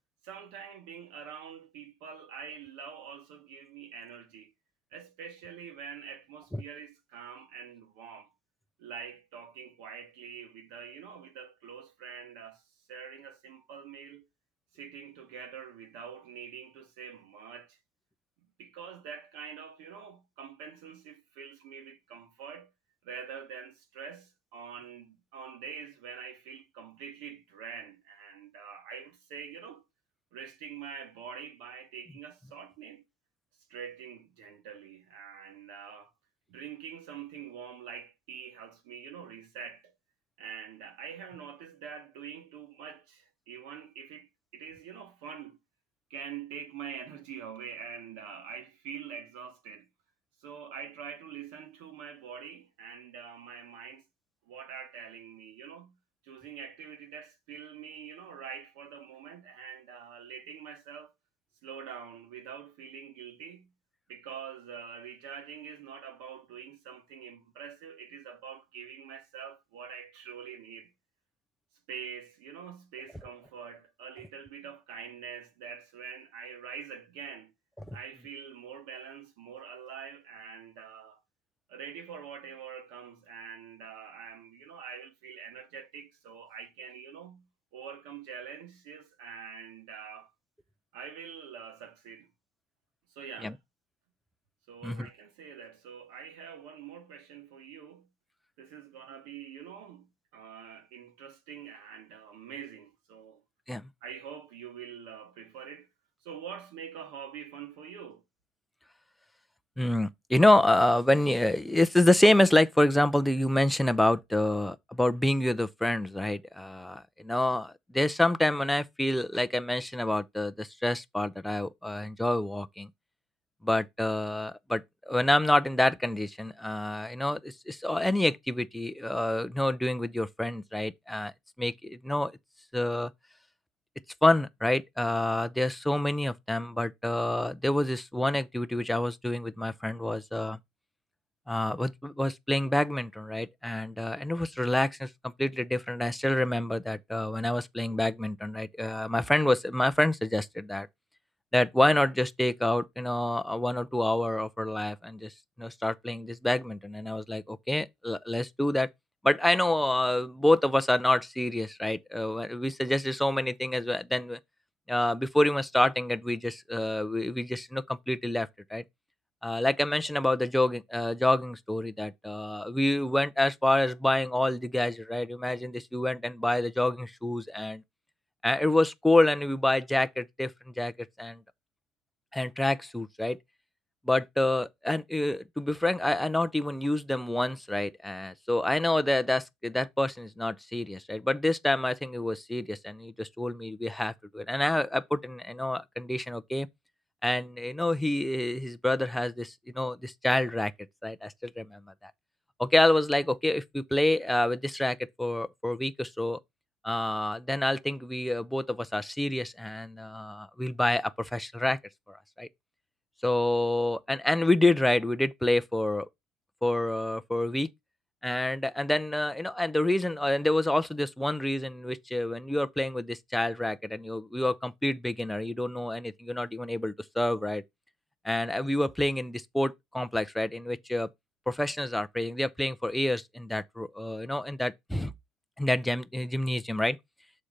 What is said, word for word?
Sometimes being around people I love also give me energy, especially when atmosphere is calm and warm, like talking quietly with a you know with a close friend, uh, sharing a simple meal, sitting together without needing to say much, because that kind of you know companionship fills me with comfort rather than stress on on days when I feel completely drained. And uh, I would say, you know resting my body by taking a short nap, stretching gently, and uh, drinking something warm like tea helps me you know reset. And I have noticed that doing too much, even if it it is you know fun, can take my energy away, and uh, I feel exhausted. So I try to listen to my body and uh, my minds, what are telling me, you know, choosing activity that feel me, you know, right for the moment, and uh, letting myself slow down without feeling guilty. Because uh, recharging is not about doing something impressive, it is about giving myself what I truly need: space, you know space, comfort, a little bit of kindness. That's when I rise again. I feel more balanced, more alive, and uh, ready for whatever comes. And uh, I'm you know I will feel energetic, so I can you know overcome challenges, and uh, I will uh, succeed. So yeah, Yep. so I Mhm. can say that. So I have one more question for you. This is gonna be, you know, uh, interesting and uh, amazing. So Yeah. I hope you will uh, prefer it. So what's make a hobby fun for you? Mm. You know, uh, when you, it's the same as, like, for example, that you mentioned about uh, about being with the friends, right? Uh, you know, there's sometime when I feel like I mentioned about the the stress part that I uh, enjoy walking, but uh, but when I'm not in that condition, uh, you know, it's, it's all- any activity, uh, you know, doing with your friends, right? Uh, it's make it, no, it's uh, it's fun, right? Uh, there's so many of them, but uh, there was this one activity which I was doing with my friend was uh, uh, was, was playing badminton, right? And uh, and it was relaxing. It's completely different. I still remember that uh, when I was playing badminton, right? Uh, my friend was my friend suggested that that why not just take out, you know a one or two hour of her life and just, you know start playing this badminton. And I was like, okay, l- let's do that. But I know uh, both of us are not serious, right? Uh, when we suggested so many things as well, then uh, before even starting it, we just uh, we, we just, you know completely left it, right? Uh, like I mentioned about the jogging uh, jogging story, that uh, we went as far as buying all the gadgets, right? Imagine this: you went and buy the jogging shoes, and uh, it was cold, and we buy jackets, different jackets, and and track suits, right? But uh, and uh, to be frank, I, I not even used them once, right? Uh, so I know that that's that person is not serious, right? But this time I think it was serious, and he just told me we have to do it. And i, I put in, you know a condition, okay? And you know he his brother has this, you know this child rackets, right? I still remember that. Okay, I was like, okay, if we play uh, with this racket for for a week or so, uh then I'll think we uh, both of us are serious, and uh, we'll buy a professional rackets for us, right? So and and we did, right? We did play for for uh, for a week. And and then, uh, you know and the reason, uh, and there was also this one reason in which, uh, when you are playing with this child racket, and you you are a complete beginner, you don't know anything, you're not even able to serve, right? And uh, we were playing in the sport complex, right? In which uh, professionals are playing, they are playing for years in that ro- uh, you know in that in that gym, uh, gymnasium, right?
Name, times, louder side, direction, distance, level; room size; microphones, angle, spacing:
voice 1, 0.2-4.5 4.9-8.3 8.8-12.6 12.9-14.3 14.7-17.8 18.6-22.7 23.0-29.8 30.3-33.0 33.7-36.1 36.5-39.9 40.4-45.6 46.1-49.9 50.4-54.0 54.5-56.0 56.2-61.1 61.6-63.7 64.1-70.9 71.9-77.5 77.9-81.2 81.7-87.5 87.7-90.3 90.9-92.3 93.1-93.6 94.7-98.1 98.6-103.4 104.0-105.9 106.2-108.2, right 7 dB, 80° right, 2.1 m, -45 dB
voice 2, 109.8-122.9 123.6-131.3 131.6-132.3 132.7-133.1 134.2-140.6 141.5-150.9 151.5-155.3 155.6-158.9 159.2-164.4 164.9-168.8 169.4-177.8 178.4-180.5 180.8-180.9 181.2-181.4 182.3-183.4 184.1-196.7 197.2-200.7 201.0-202.1 202.6-206.4 206.8-211.8 212.1-212.5 213.2-216.1 216.6-217.7 218.2-227.6 228.2-231.1 231.5-235.1 235.6-237.0, left 1 dB, 5° left, 0.4 m, -27 dB
6.4 x 4.3 x 5.0 m
cardioid pair, 155°, 0 cm